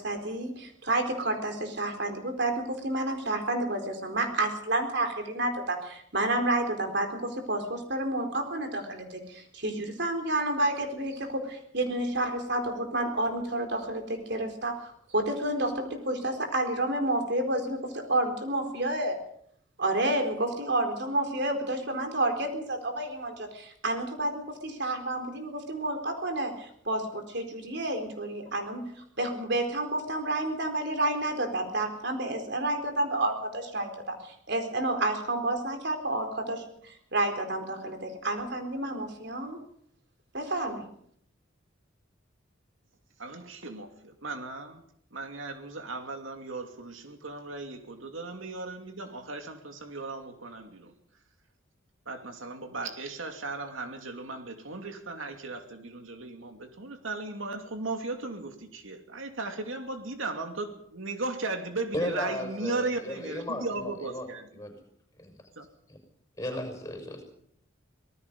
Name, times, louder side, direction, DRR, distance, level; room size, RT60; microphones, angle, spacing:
voice 1, 0.0-19.2 19.8-28.9 29.2-39.6 40.3-40.9, right 1 dB, 55° right, 5 dB, 4.3 m, -30 dB
voice 2, 43.2-44.8 45.1-50.9 52.1-64.5 65.6-65.7 66.5-66.6, right 3 dB, 80° right, 5 dB, 2.6 m, -36 dB
voice 3, 61.9-64.3 64.5-64.7 65.2-65.4 65.9-66.0 66.4-67.2, left 1 dB, 15° left, 5 dB, 6.1 m, -35 dB
25.5 x 19.5 x 5.4 m, 0.66 s
head